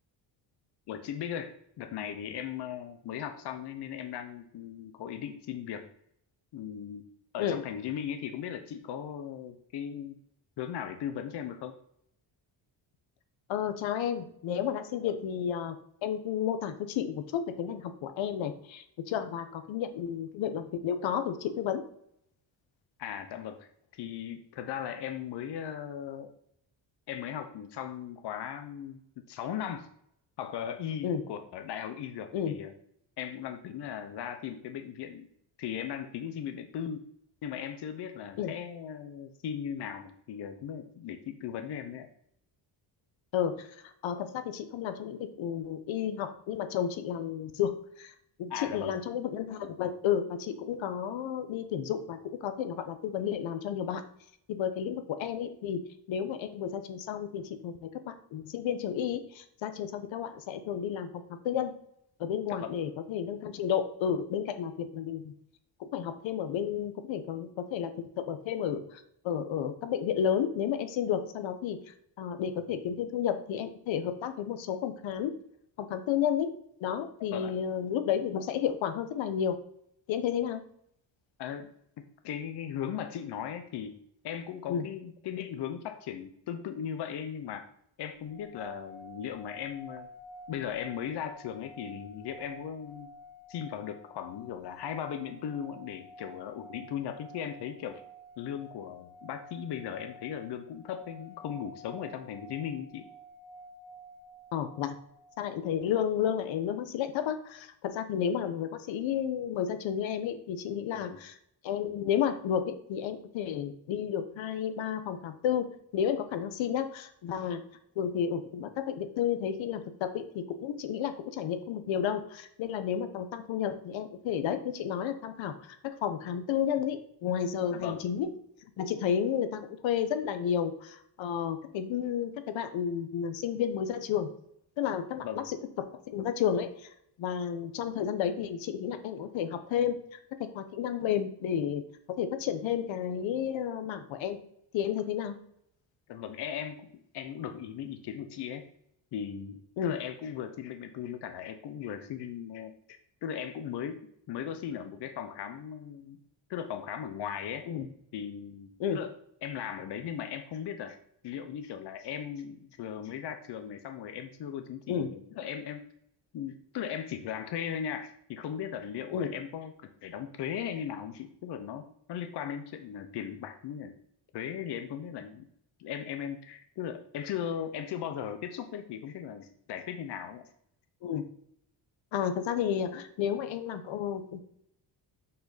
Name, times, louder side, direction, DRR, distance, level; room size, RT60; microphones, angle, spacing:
voice 1, 0.9-5.9 6.5-7.1 7.3-10.2 10.6-11.8 15.0-15.2 23.0-23.7 24.0-26.3 27.1-29.0 29.3-29.9 30.4-32.7 33.2-35.3 35.6-37.0 37.4-42.1 48.5-48.9 62.6-62.7 77.3-77.5 81.4-81.7 82.2-84.0 84.2-87.6 88.0-90.1 90.5-93.1 93.5-98.0 98.4-103.1 110.9-111.2 127.7-128.0 135.2-135.4 146.1-146.9 147.1-148.6 149.1-156.2 156.5-157.7 158.1-159.1 159.4-161.0 161.2-165.8 166.3-173.9 174.3-175.5 175.8-180.4, left 9 dB, 60° left, 8 dB, 0.8 m, -38 dB
voice 2, 13.5-15.8 16.0-21.8 31.0-31.2 32.3-32.6 38.4-38.5 43.3-48.1 48.4-54.0 54.5-55.8 56.1-61.8 62.2-65.3 65.8-75.3 75.8-76.5 76.8-79.6 80.1-80.6 84.7-84.8 104.5-105.0 105.4-111.3 111.6-117.6 118.0-128.3 128.8-134.3 134.8-135.6 136.1-136.9 137.2-141.9 142.2-144.4 144.7-145.3 149.8-149.9 157.7-157.9 158.8-159.0 164.9-165.1 169.1-169.3 181.0-181.2 182.1-184.4, left 9 dB, 85° left, 9 dB, 0.9 m, -32 dB
sound 1, 88.2-105.4, equal, 20° left, 1.3 m, -51 dB
6.6 x 5.5 x 4.0 m, 0.70 s
cardioid pair, 150°, 45 cm